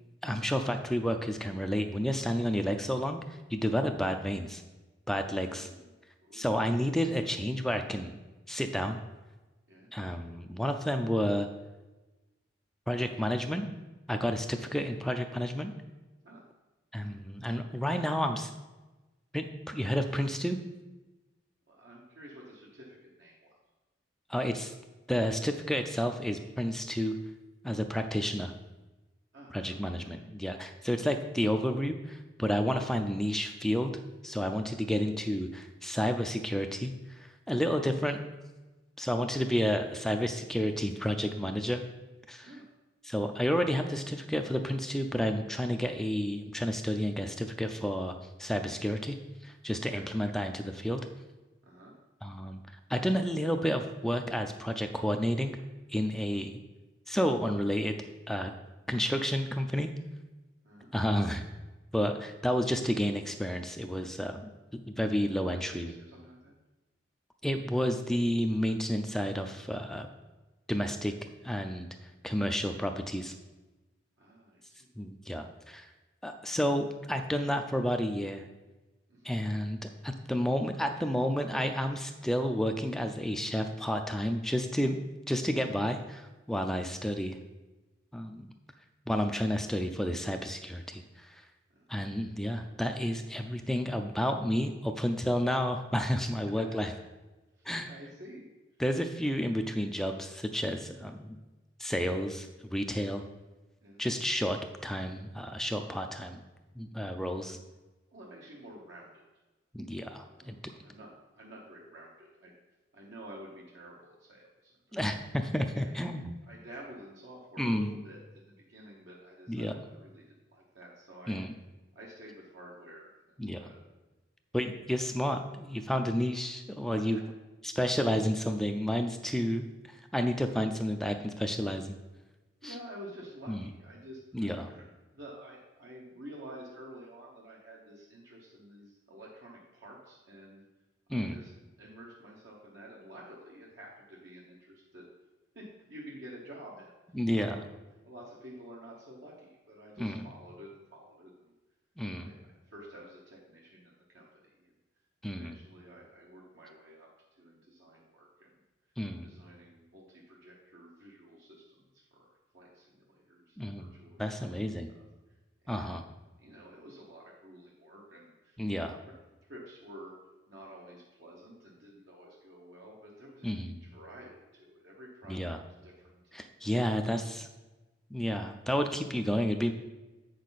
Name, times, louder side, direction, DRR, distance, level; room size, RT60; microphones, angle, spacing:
voice 1, 0.2-4.6 5.1-5.7 6.3-8.2 8.5-9.0 9.9-11.5 12.9-13.7 14.1-15.7 16.9-18.5 19.3-20.6 24.3-24.7 25.1-27.2 27.6-28.5 29.5-33.9 34.2-38.2 39.0-41.8 42.3-42.5 43.0-49.2 49.4-51.0 52.2-52.6 52.9-55.6 55.9-56.6 57.1-58.0 58.3-58.5 58.9-59.9 60.9-61.4 61.9-64.4 64.7-65.9 67.4-70.1 70.7-71.9 72.2-73.3 75.0-75.9 76.2-78.4 79.2-85.0 85.3-87.4 88.1-88.5 89.1-91.4 91.9-96.9 97.7-97.9 98.8-101.4 101.8-103.2 104.0-106.5 106.8-107.6 109.7-110.6 114.9-116.3 117.6-117.9 119.5-119.7 121.3-121.5 123.4-123.7 124.5-127.2 127.6-132.0 132.6-132.7 133.5-133.6 134.3-134.7 141.1-141.4 147.1-147.6 150.0-150.3 152.0-152.3 155.2-155.6 159.0-159.3 163.6-163.9 164.2-164.9 165.7-166.0 168.6-169.0 173.4-173.8 175.3-175.6 176.3-177.5 178.1-179.7, equal, ahead, 5 dB, 0.4 m, -31 dB
voice 2, 5.2-5.9 6.2-6.6 9.7-9.9 14.5-14.8 16.2-16.5 17.9-18.4 21.7-23.6 29.3-29.5 29.8-30.1 34.6-34.8 42.4-42.7 49.8-50.1 51.6-52.0 60.6-60.9 65.1-66.6 74.2-74.9 79.1-79.4 86.6-86.9 91.7-92.0 97.5-98.5 100.8-101.2 103.8-104.0 107.2-107.3 108.1-109.4 110.2-112.5 112.9-115.0 115.8-116.2 116.4-121.4 121.9-123.8 124.6-124.7 127.1-127.2 132.6-140.6 141.1-141.5 141.8-145.1 145.5-146.9 147.3-147.8 148.1-151.5 152.2-152.4 152.7-154.2 154.6-154.7 155.2-158.5 159.2-162.3 162.5-164.6 164.9-165.4 165.6-166.1 166.4-168.6 169.1-169.2 169.4-170.1 170.5-176.4, right 1 dB, 70° right, -3 dB, 1.2 m, -50 dB
8.1 x 6.5 x 4.0 m, 1.1 s
head